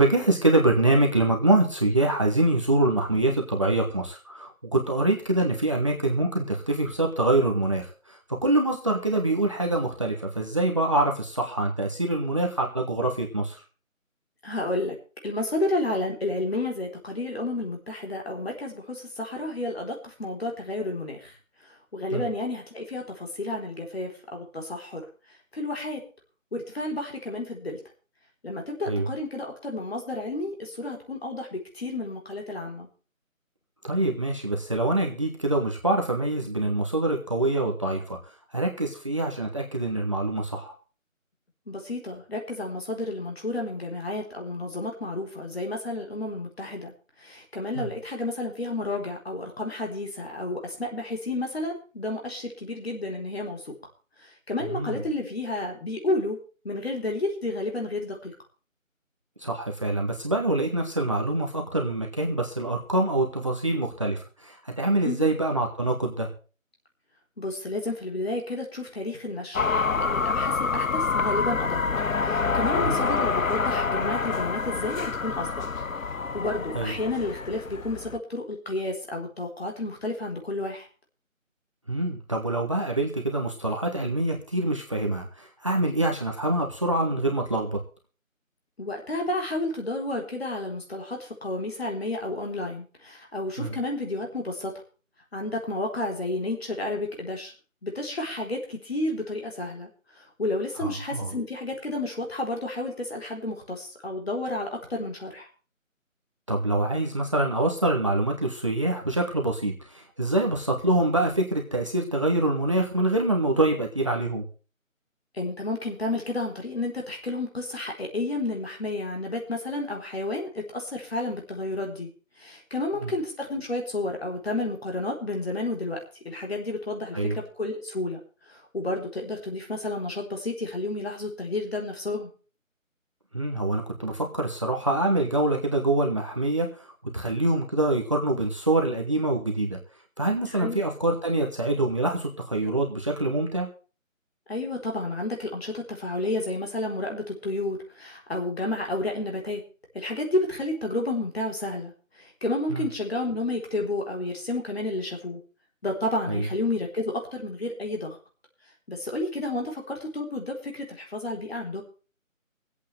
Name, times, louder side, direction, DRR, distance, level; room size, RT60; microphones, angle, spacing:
voice 1, 0.0-13.6 22.1-22.2 28.9-29.1 33.8-38.2 38.5-40.7 47.7-47.9 54.6-55.0 59.4-66.3 72.8-73.1 76.7-77.0 81.9-87.8 93.6-93.7 100.8-101.3 106.5-114.4 123.0-123.1 127.1-127.4 133.3-136.7 137.1-139.8 140.2-143.7 152.7-152.9 156.3-156.5, right 2 dB, 25° right, 2 dB, 1.2 m, -25 dB
voice 2, 14.4-14.9 15.2-21.3 21.9-25.0 25.5-26.0 26.5-27.8 28.4-32.9 41.7-46.9 47.2-53.6 54.2-56.4 56.6-58.3 65.0-65.3 67.4-69.7 69.9-71.8 72.2-75.5 76.3-80.9 88.8-94.7 95.3-97.5 97.8-99.9 100.4-105.5 115.3-122.1 122.4-126.0 126.2-128.2 128.5-132.3 140.5-140.8 144.5-149.6 149.9-151.9 152.2-155.4 155.8-158.2 158.9-161.8, left 2 dB, 45° left, 1 dB, 4.0 m, -31 dB
sound 1, 69.5-78.2, left 5 dB, 75° left, 0.9 m, -27 dB
24.5 x 8.4 x 3.4 m, 0.36 s
figure-of-eight pair, 170°, 41 cm